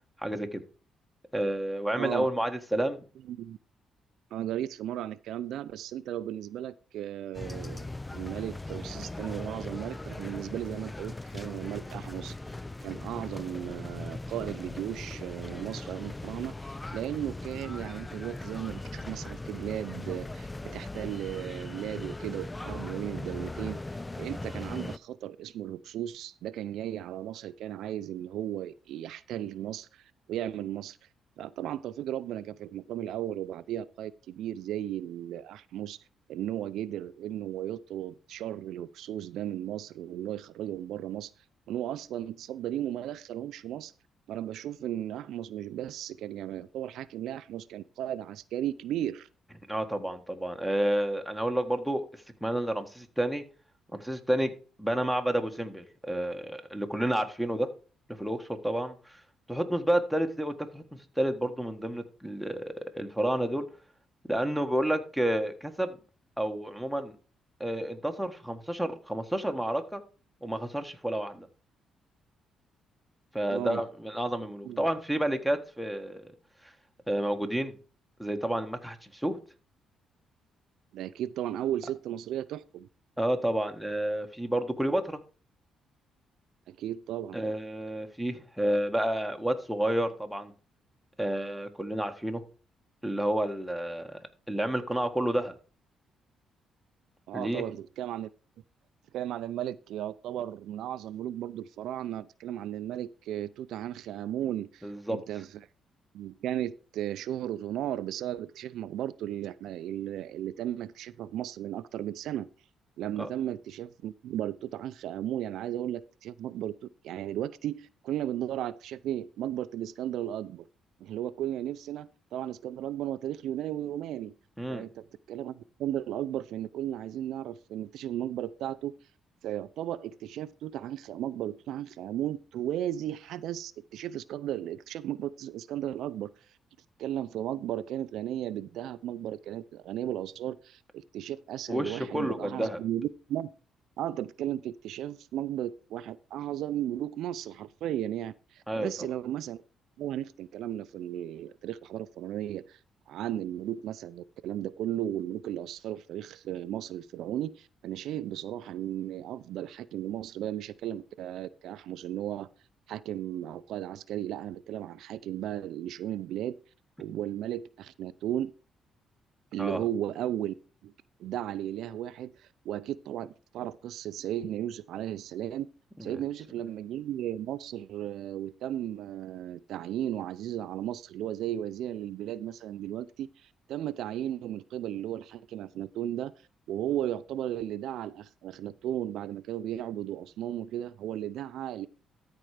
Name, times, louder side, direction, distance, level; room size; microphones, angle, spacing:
voice 1, 0.2-0.6 1.3-3.0 49.7-52.0 52.4-53.4 53.9-54.5 54.8-57.7 58.2-59.2 59.5-60.8 61.2-63.7 64.3-66.0 66.4-67.1 67.6-70.0 70.4-71.5 73.3-76.3 77.1-77.7 78.2-79.4 83.2-85.2 87.3-90.5 91.2-92.4 93.0-94.2 94.5-95.5 97.3-97.6 104.8-105.2 113.2-113.3 124.6-124.8 141.7-142.8 148.7-148.9 169.6-169.8 176.0-176.2, right 1 dB, ahead, 1.4 m, -30 dB
voice 2, 2.0-2.3 3.3-3.6 4.3-12.4 12.8-23.8 24.2-31.0 31.4-36.0 36.3-41.3 41.7-43.9 44.3-49.3 73.5-73.8 74.6-74.8 80.9-82.9 86.7-87.4 97.3-98.3 99.1-105.7 106.1-112.5 113.0-116.8 117.0-120.7 121.0-124.3 124.7-128.9 129.4-136.3 137.0-143.5 144.0-149.6 150.0-152.8 153.1-162.5 162.9-166.6 167.0-168.5 169.5-170.5 170.8-170.9 171.2-175.7 176.0-186.3 186.7-191.9, right 11 dB, 80° right, 0.4 m, -35 dB
sound 1, 7.3-25.0, left 2 dB, 15° left, 0.4 m, -39 dB
13.5 x 4.4 x 4.9 m
cardioid pair, 90°, 0 cm